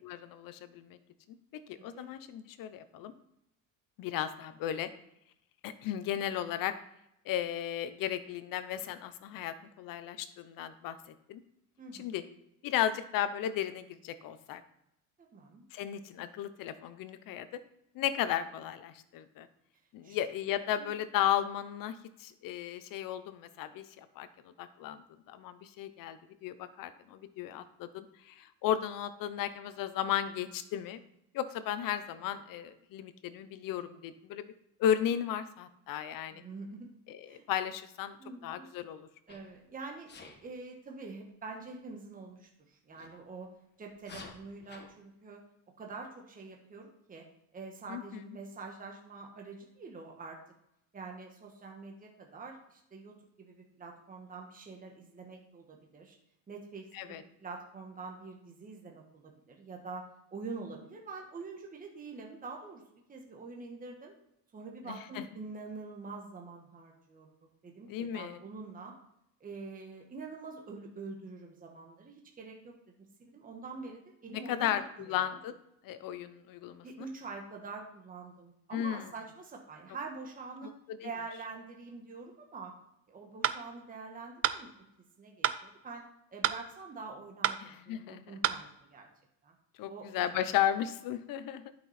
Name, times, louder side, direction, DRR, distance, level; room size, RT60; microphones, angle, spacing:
voice 1, 0.0-1.0 1.3-3.1 4.0-4.9 5.6-6.7 7.2-11.0 11.3-11.4 12.0-12.2 12.6-14.6 15.7-17.6 17.9-19.5 19.9-31.0 31.3-34.4 34.8-36.4 37.1-38.2 38.4-39.1 47.9-48.2 56.9-57.2 64.9-65.3 67.9-68.4 74.3-75.5 75.8-76.9 78.7-79.1 81.0-81.1 87.6-88.4 89.8-91.7, left 10 dB, 70° left, 12 dB, 0.9 m, -35 dB
voice 2, 1.8-2.1 11.8-12.1 15.2-15.6 20.0-20.2 20.5-20.9 36.3-36.9 37.3-37.4 38.2-38.7 39.3-43.5 43.8-45.4 45.8-47.2 47.5-50.4 50.9-56.2 56.5-60.0 60.3-62.8 63.1-64.1 64.5-67.3 67.6-68.9 69.4-72.7 73.2-74.7 75.0-75.4 76.8-80.7 81.0-82.7 83.1-84.7 85.2-86.0 86.3-87.6 87.9-89.1 89.4-89.5 89.9-90.2, right 4 dB, 25° right, 1 dB, 1.5 m, -45 dB
Sneeze, 39.3-39.6 40.1-40.4 42.9-43.1 44.0-44.9, left 4 dB, 30° left, 1.3 m, -49 dB
sound 1, 83.4-83.6 84.4-84.6 85.4-85.6 86.4-86.6 87.4-87.6 88.4-88.6, right 11 dB, 45° right, 0.5 m, -29 dB
11.0 x 6.1 x 4.3 m, 0.80 s
cardioid pair, 140°, 34 cm